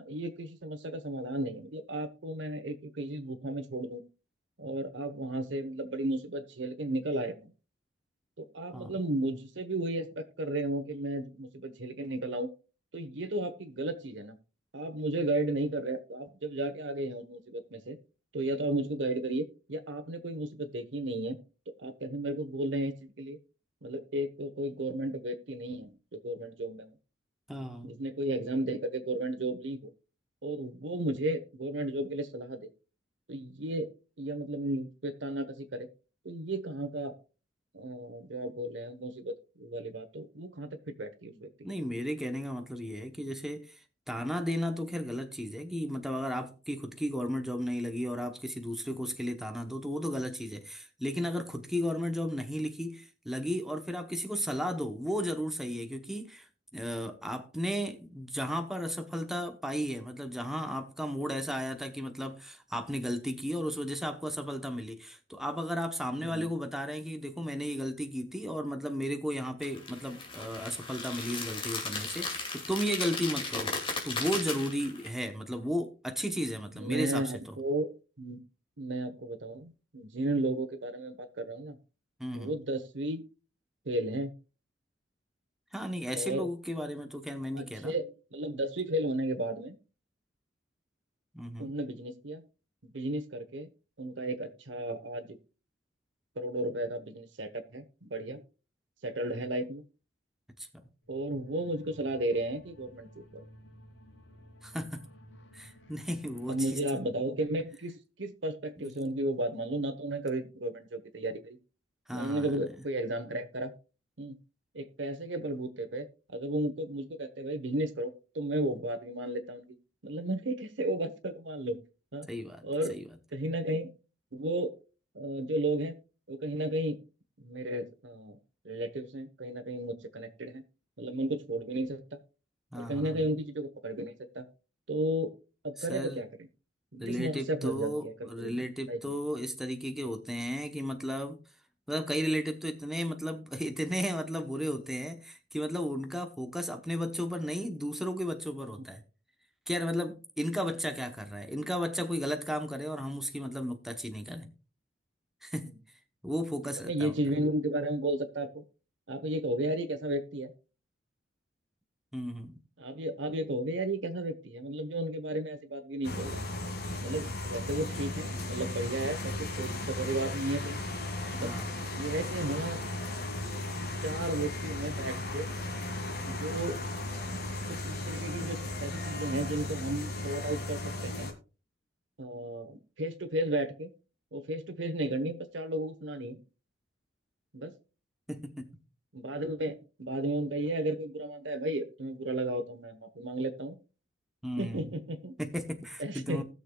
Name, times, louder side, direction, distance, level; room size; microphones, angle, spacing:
voice 1, 0.0-4.0 4.6-7.5 8.4-12.5 12.9-14.4 14.7-18.0 18.3-21.4 21.8-23.4 23.8-26.9 27.8-29.9 30.4-32.7 33.3-33.9 34.2-35.9 36.2-37.1 37.7-41.5 66.2-66.5 76.8-78.4 78.8-81.8 82.3-83.2 83.8-84.3 86.1-86.5 87.5-89.8 91.6-92.4 92.8-93.7 94.0-95.4 96.4-98.4 99.0-99.8 101.1-103.3 106.5-111.6 112.1-113.7 114.2-114.4 114.7-119.7 120.0-121.8 122.1-122.3 122.6-122.9 123.3-123.9 124.3-124.7 125.1-126.0 126.3-127.0 127.4-128.4 128.6-130.6 131.0-132.2 132.7-134.5 134.9-135.3 135.6-136.3 136.9-139.0 148.8-148.9 155.6-155.7 156.8-158.6 159.1-160.5 162.8-166.5 167.0-170.8 171.3-171.5 171.9-172.8 174.0-175.5 176.3-176.8 177.7-181.3 182.2-183.9 184.3-186.4 187.5-187.7 189.1-193.8 194.6-195.3 196.0-196.4, right 1 dB, 75° right, 1.1 m, -34 dB
voice 2, 27.5-27.9 41.6-77.6 82.2-82.6 85.7-87.9 91.3-91.7 100.6-100.7 104.6-105.0 105.5-106.8 108.8-108.9 112.1-112.5 122.3-122.6 122.9-123.0 132.7-133.3 135.9-136.2 137.0-141.4 141.9-149.0 149.7-154.5 155.4-155.7 156.2-157.1 162.1-162.6 171.4-171.8 188.3-188.7 194.4-194.8 195.4-196.4, equal, ahead, 0.9 m, -34 dB
sound 1, 69.6-75.1, left 3 dB, 30° left, 2.3 m, -36 dB
sound 2, 101.0-106.7, equal, 90° left, 2.9 m, -55 dB
sound 3, 166.0-181.3, left 2 dB, 60° left, 2.0 m, -36 dB
19.5 x 6.7 x 2.3 m
head